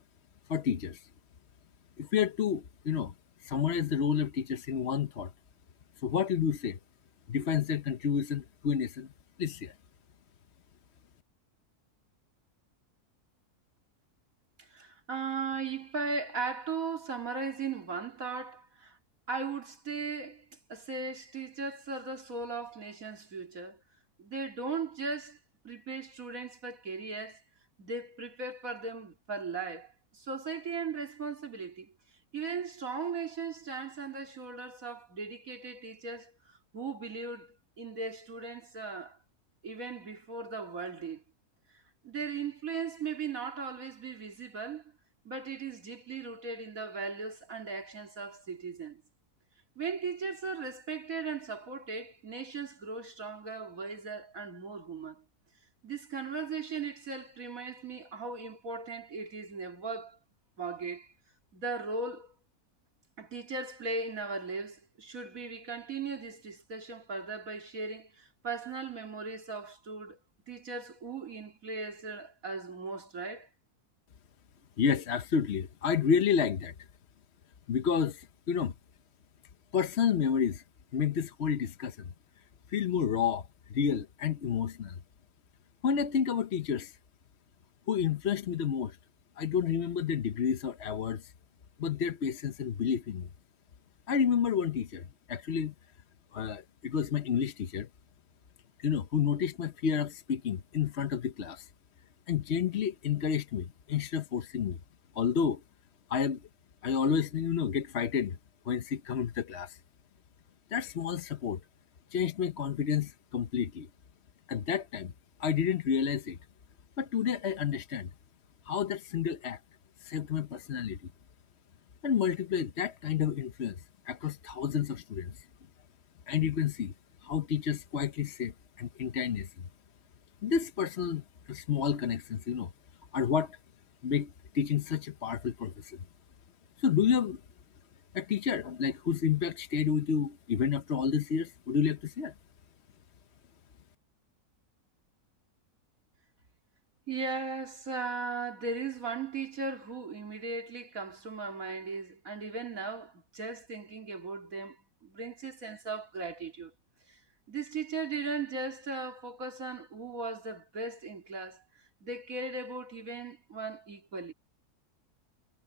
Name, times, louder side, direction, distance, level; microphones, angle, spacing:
voice 1, 0.5-1.1 2.0-3.1 3.4-5.3 6.0-6.8 7.3-9.1 9.4-9.7 74.8-76.7 77.7-78.7 79.7-80.6 80.9-82.1 82.7-85.0 85.8-87.0 87.9-89.0 89.4-91.3 91.8-93.3 94.1-95.7 96.3-97.9 98.8-101.7 102.3-104.8 105.1-105.6 106.1-106.4 106.8-108.4 108.6-109.8 110.7-111.6 112.1-113.9 114.5-115.1 115.4-116.4 117.0-118.1 118.7-119.6 120.0-121.0 122.0-125.5 126.3-126.9 127.2-129.5 130.4-132.7 133.1-133.6 134.0-136.0 136.8-137.4 138.1-142.3, left 7 dB, 50° left, 1.0 m, -30 dB
voice 2, 14.6-19.0 19.3-23.8 24.2-25.4 25.6-27.4 27.8-31.9 32.3-39.2 39.6-41.2 42.0-44.9 45.2-49.0 49.8-55.2 55.8-60.2 60.6-61.1 61.5-62.3 63.2-70.2 70.5-73.5 147.1-156.7 157.1-157.2 157.5-164.3, right 4 dB, 60° right, 3.2 m, -38 dB
omnidirectional pair, 1.6 m